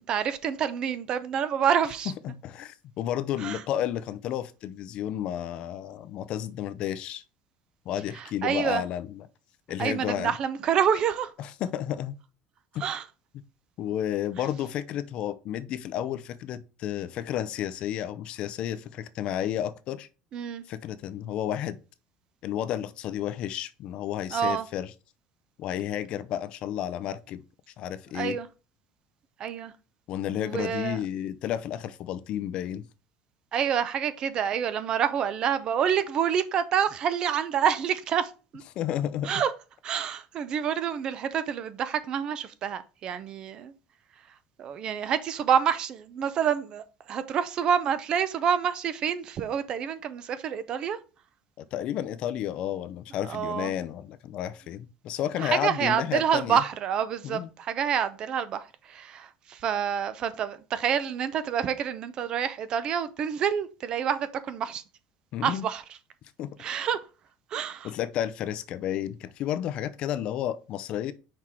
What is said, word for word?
انت عرفت انت منين طيب ان انا ما بعرفش؟ وبرضه اللقاء اللي كان طلعه في التلفزيون مع معتز الدمرداش، وقعد يحكي له بقى ايوه، على ال- ايمن ابن الهجرة. احلام كراويه. وبرضه فكرة هو مدي في الأول فكرة فكرة سياسية أو مش سياسية، فكرة اجتماعية أكتر. امم. فكرة إن هو واحد الوضع الاقتصادي وحش، إن هو اه. هيسافر وهيهاجر بقى إن شاء الله على مركب ومش عارف إيه. ايوه. ايوه. وإن و الهجرة دي طلع في الآخر في بلطيم باين. ايوه حاجه كده، ايوه لما راحوا قال لها بقول لك بوليكا تا خلي عند اهلك ده. دي برضو من الحتت اللي بتضحك مهما شفتها يعني. يعني هاتي صباع محشي مثلا، هتروح صباع ما هتلاقي صباع محشي فين؟ في هو تقريبا كان مسافر ايطاليا. تقريبا إيطاليا، اه ولا مش عارف اه، اليونان ولا كان رايح فين، بس هو كان حاجة هيعدي الناحية هيعدلها التانية. البحر، اه مم. بالظبط، حاجة هيعدلها البحر. ف... فانت تخيل ان انت تبقى فاكر ان انت رايح ايطاليا وتنزل تلاقي واحدة بتاكل محشي على البحر. وتلاقي بتاع الفريسكا باين، كان في برضه حاجات كده اللي هو مصرية،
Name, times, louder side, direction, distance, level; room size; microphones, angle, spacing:
voice 1, 0.0-2.1 3.4-3.6 8.1-8.8 9.8-11.3 12.8-13.0 20.3-20.6 24.3-24.7 28.1-28.5 29.4-29.7 30.3-31.0 33.5-38.6 39.2-39.5 39.8-43.7 44.6-51.0 53.3-53.7 55.4-64.8 65.4-65.8 66.6-67.0 67.5-67.9, right 8 dB, 35° right, 0.6 m, -28 dB
voice 2, 2.2-7.2 7.9-9.3 9.7-10.3 11.4-12.1 13.8-20.1 20.7-21.8 22.4-24.9 25.6-27.4 27.8-28.4 30.1-32.8 38.8-39.4 51.6-56.6 57.2-57.5 65.3-65.6 66.4-66.6 67.8-71.1, left 11 dB, 40° left, 0.5 m, -32 dB
5.9 x 4.4 x 4.7 m
cardioid pair, 175°, 3 cm